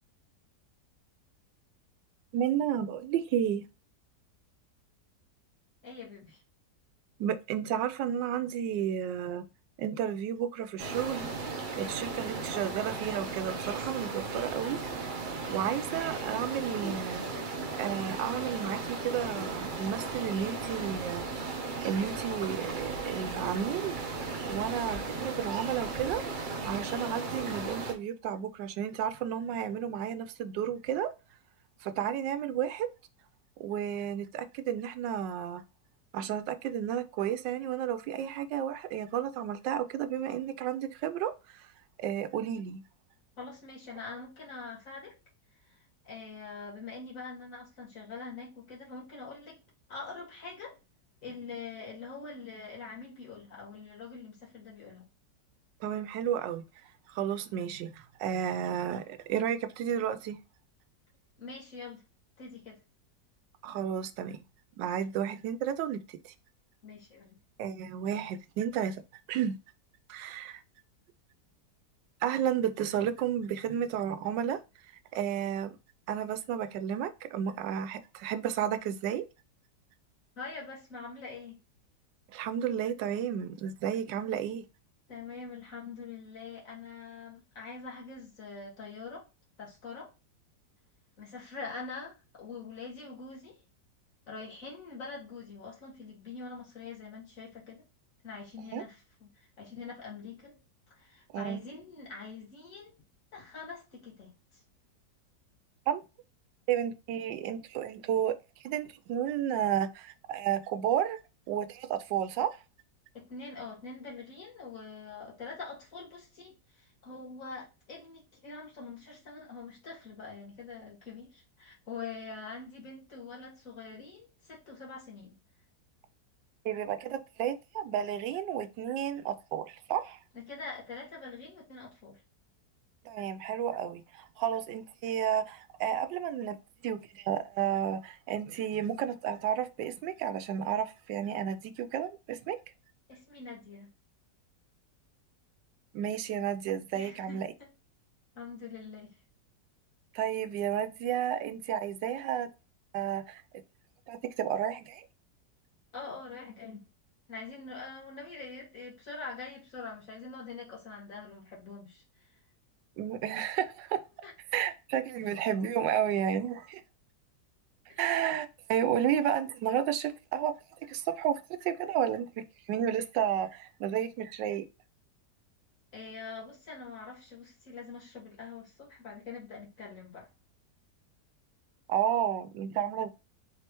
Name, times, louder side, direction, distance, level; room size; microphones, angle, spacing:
voice 1, 2.3-3.6 7.2-9.4 9.8-11.3 11.7-14.8 15.5-17.2 17.8-21.2 21.8-24.0 24.4-26.2 26.6-31.1 31.8-32.9 33.6-35.6 36.1-41.7 42.0-42.8 55.8-56.6 57.1-60.4 63.6-64.4 64.8-66.3 67.6-69.0 69.3-69.6 70.1-70.6 72.2-74.6 75.1-75.8 76.1-79.2 82.3-84.6 98.7-98.8 101.3-101.6 105.9-106.0 106.7-111.2 111.5-112.6 126.6-130.2 133.0-136.6 136.8-142.6 145.9-147.5 150.1-152.5 152.9-153.4 154.1-155.0 163.0-164.0 164.5-166.8 168.0-170.5 170.8-174.7 181.9-183.1, right 9 dB, 85° right, 1.2 m, -32 dB
voice 2, 5.8-6.4 24.5-24.7 43.4-45.2 45.6-49.6 49.9-50.8 51.2-55.1 61.4-62.0 62.4-62.8 66.8-67.4 80.4-81.6 85.1-89.3 89.6-90.1 91.2-93.6 94.3-97.8 98.2-100.6 100.9-103.0 103.3-104.6 113.1-125.4 130.3-132.2 143.1-143.9 146.9-147.7 148.4-149.2 155.9-156.9 157.3-162.3 164.2-164.3 175.9-180.3, left 4 dB, 50° left, 2.1 m, -44 dB
sound 1, 10.8-27.9, right 4 dB, 65° right, 0.5 m, -36 dB
4.2 x 3.3 x 2.9 m
omnidirectional pair, 1.9 m